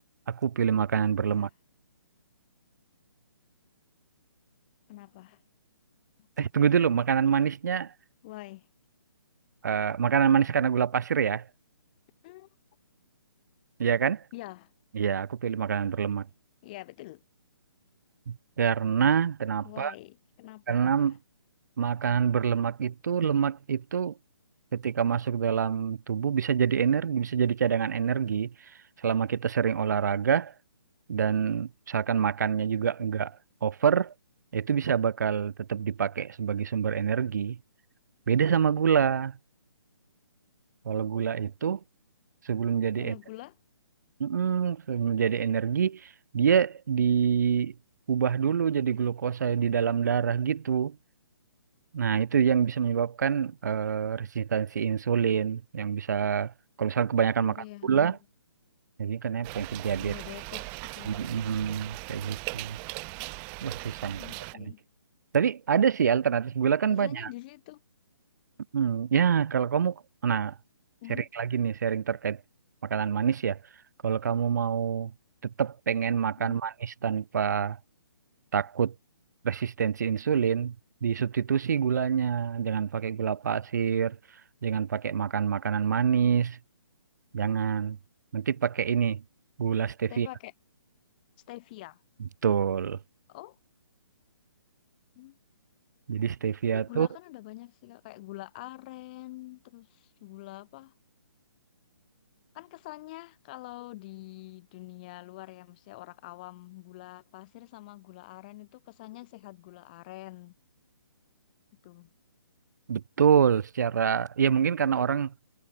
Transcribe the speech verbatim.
Aku pilih makanan berlemak. Kenapa? Eh, tunggu dulu. Makanan manisnya. Why? Uh, makanan manis karena gula pasir ya? Mm. Iya kan? Iya. Iya, aku pilih makanan berlemak. Iya, betul. Karena, kenapa? Why? Kenapa? Karena makanan berlemak itu, lemak itu ketika masuk dalam tubuh bisa jadi energi, bisa jadi cadangan energi. Selama kita sering olahraga dan misalkan makannya juga enggak over, itu bisa bakal tetap dipakai sebagai sumber energi. Beda sama gula. Kalau gula itu sebelum jadi energi, gula? Mm, sebelum jadi energi dia diubah dulu jadi glukosa di dalam darah gitu. Nah, itu yang bisa menyebabkan uh, resistensi insulin, yang bisa kalau misalnya kebanyakan makan iya. gula, jadi kan ya penyakit diabetes. Hmm, kayak gitu. Wah, susah. Tapi ada sih alternatif gula kan banyak. Di situ. Hmm, ya kalau kamu, nah sharing hmm. lagi nih, sharing terkait makanan manis ya. Kalau kamu mau tetap pengen makan manis tanpa takut resistensi insulin, disubstitusi gulanya, jangan pakai gula pasir, jangan pakai makan makanan manis, jangan. Nanti pakai ini gula stevia. Pakai stevia. Betul. Oh. Jadi stevia gula tuh. Gula kan ada banyak sih kayak gula aren, terus gula apa? Kan kesannya kalau di dunia luar ya, maksudnya orang awam, gula pasir sama gula aren itu kesannya sehat gula aren. Itu. Betul, secara ya mungkin karena orang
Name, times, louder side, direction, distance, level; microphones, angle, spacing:
voice 1, 0.3-1.5 6.4-7.9 9.6-11.5 13.8-14.2 14.9-16.3 18.3-19.9 20.7-21.1 21.8-24.1 24.7-28.5 29.0-30.5 31.1-33.3 33.6-34.1 34.5-37.6 38.3-39.4 40.9-41.8 42.4-43.2 44.2-47.7 48.1-51.0 51.9-56.5 56.8-58.2 59.0-60.1 61.1-62.8 63.6-64.2 65.3-67.3 68.7-70.5 71.1-72.4 72.8-73.6 74.0-75.1 75.4-77.8 78.5-78.9 79.4-80.7 81.0-84.2 84.6-86.6 87.3-88.0 88.3-89.2 89.6-90.3 92.4-93.0 96.1-97.1 112.9-115.3, right 7 dB, 45° right, 2.1 m, -26 dB
voice 2, 4.9-5.4 8.2-8.7 12.2-12.5 14.3-14.7 16.6-17.2 19.6-20.8 33.0-33.1 43.0-43.6 57.4-58.2 60.0-61.3 64.2-64.8 66.9-67.8 71.0-71.3 76.4-76.6 90.1-90.5 91.5-92.0 93.3-93.6 95.1-95.4 96.7-100.9 102.5-110.5 111.8-112.1 114.8-115.0, left 18 dB, 20° left, 2.7 m, -45 dB
sound 1, 59.4-64.5, right 38 dB, 15° right, 1.3 m, -39 dB
hypercardioid pair, 175°, 13 cm